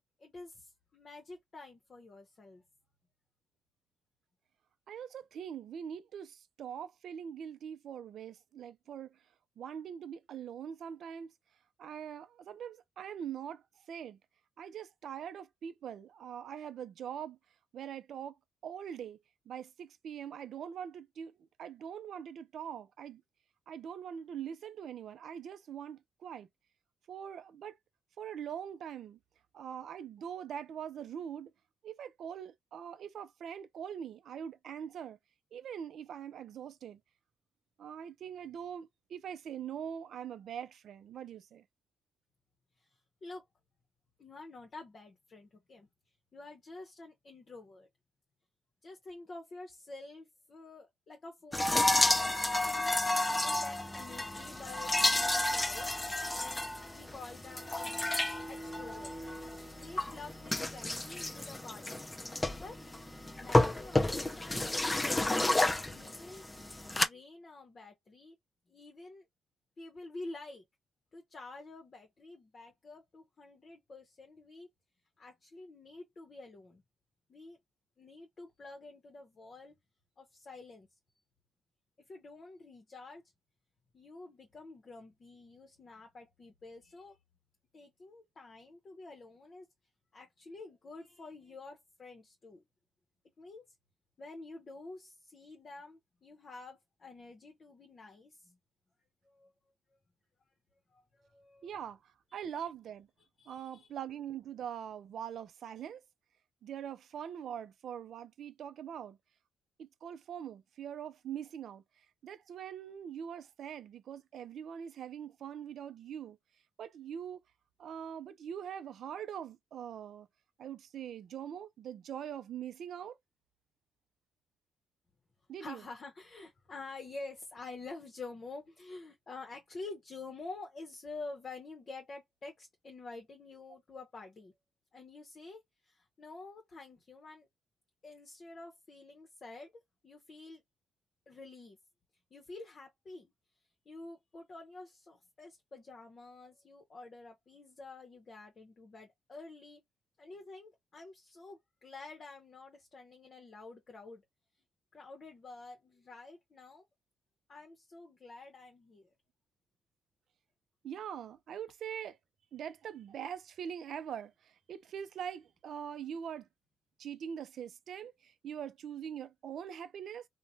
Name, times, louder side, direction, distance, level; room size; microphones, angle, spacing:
voice 1, 0.2-2.6 42.8-43.4 44.2-45.9 46.3-47.9 48.8-52.1 52.5-53.0 53.3-58.0 58.5-59.3 59.7-62.1 62.6-62.8 63.4-65.4 65.9-66.5 66.9-68.4 68.7-69.2 69.8-70.6 71.1-74.7 75.2-76.8 77.3-77.6 78.0-79.8 80.2-80.9 82.1-83.2 83.9-87.2 87.7-89.7 90.1-92.6 93.4-93.6 94.2-98.6 99.2-99.5 100.9-101.7 102.3-102.7 103.4-103.9 125.6-134.5 134.9-137.5 138.0-139.7 140.0-140.6 141.3-141.8 142.3-143.3 143.9-149.8 150.2-154.2 154.9-156.8 157.5-159.1, left 3 dB, 40° left, 0.7 m, -49 dB
voice 2, 4.9-9.2 9.6-11.3 11.8-14.2 14.6-17.4 17.7-18.4 18.6-19.2 19.5-23.2 23.7-26.5 27.1-27.8 28.2-29.2 29.5-31.5 31.8-35.2 35.5-37.0 37.8-41.6 101.6-103.1 103.5-106.0 106.6-109.2 109.8-116.4 116.8-117.4 117.8-120.3 120.6-123.2 125.5-125.8 160.8-162.2 162.5-166.5 167.0-170.2, right 8 dB, 65° right, 0.4 m, -43 dB
sound 1, 51.5-67.1, left 2 dB, 15° left, 0.4 m, -31 dB
2.9 x 2.1 x 2.6 m
cardioid pair, 90°, 0 cm